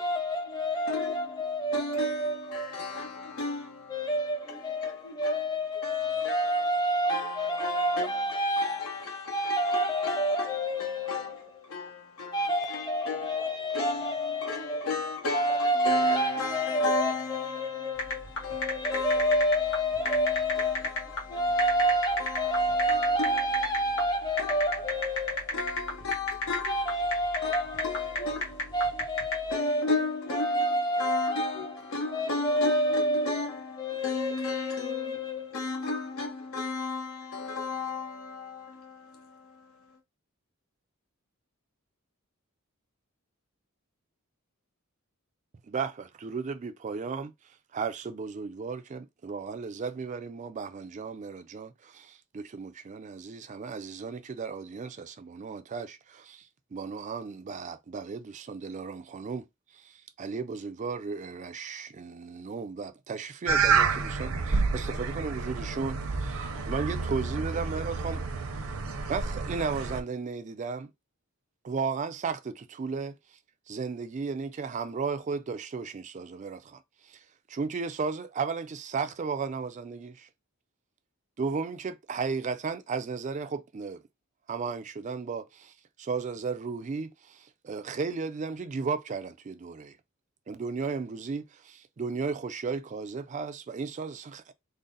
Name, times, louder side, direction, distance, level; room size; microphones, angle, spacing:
voice 1, 0.0-3.0 3.9-11.8 12.3-14.9 15.3-25.7 26.6-29.9 30.3-31.8 32.1-33.5 33.8-35.7, equal, 20° left, 0.7 m, -29 dB
voice 2, 0.9-1.4 1.7-5.6 5.8-6.7 7.1-23.4 24.4-25.0 25.5-27.0 27.4-28.7 29.5-39.9, left 4 dB, 80° left, 1.0 m, -36 dB
sound 1, 18.0-29.5, left 3 dB, 60° left, 1.7 m, -32 dB
voice 3, 45.6-68.2 69.1-70.9 71.6-73.4 73.7-80.3 81.4-84.0 84.5-90.0 90.5-94.5, right 5 dB, 35° right, 0.4 m, -35 dB
sound 2, 63.5-70.0, right 5 dB, 75° right, 0.7 m, -29 dB
3.8 x 2.0 x 3.8 m
head